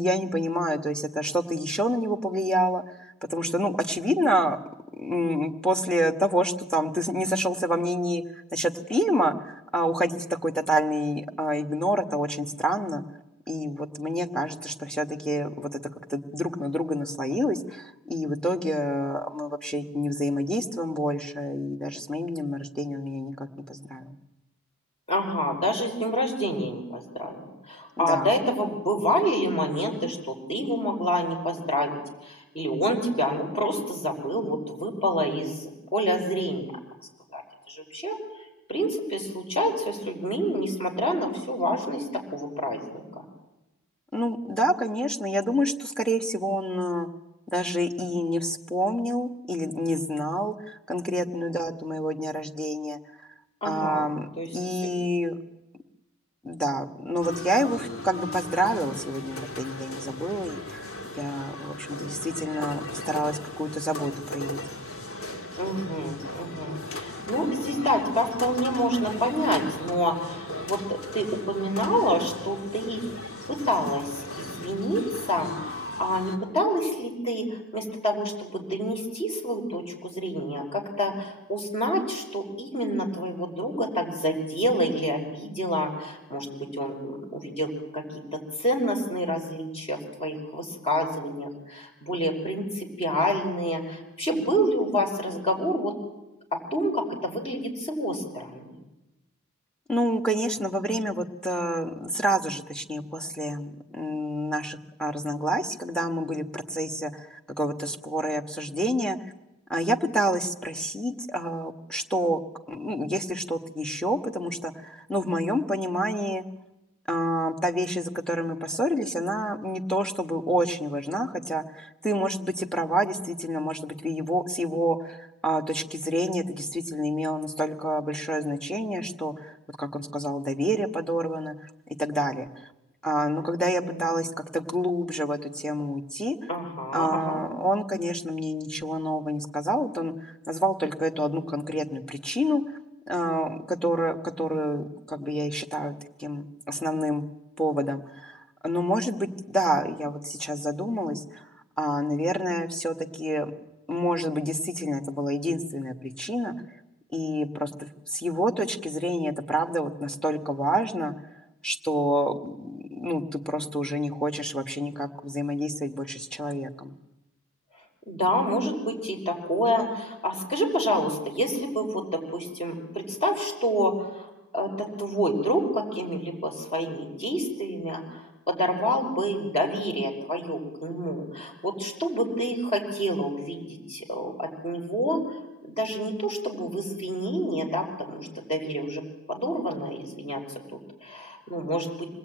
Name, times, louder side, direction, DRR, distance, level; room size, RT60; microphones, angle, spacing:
voice 1, 0.0-4.6 4.9-8.2 8.5-13.0 13.5-15.8 16.1-24.2 28.0-28.3 44.1-47.1 47.5-53.0 53.6-55.4 56.4-60.9 61.1-64.6 99.9-109.3 109.7-112.4 112.7-116.4 117.1-131.7 132.0-132.5 133.0-136.4 136.9-142.8 143.1-145.9 146.2-147.2 147.6-151.5 151.8-153.5 153.9-156.5 157.1-161.1 161.6-166.9, equal, 5° left, 4 dB, 1.5 m, -28 dB
voice 2, 25.1-32.0 32.2-36.7 37.3-37.4 37.7-38.2 38.7-43.3 53.6-54.1 54.4-54.5 65.2-65.3 65.6-73.2 73.5-88.0 88.3-96.0 96.5-98.6 133.8-134.1 136.5-137.4 168.1-185.2 185.6-189.0 189.3-190.4 190.7-192.1, equal, 30° left, 2 dB, 5.4 m, -28 dB
sound 1, 57.2-76.4, left 1 dB, 85° left, 3.3 m, -37 dB
26.5 x 20.0 x 9.2 m, 0.95 s
head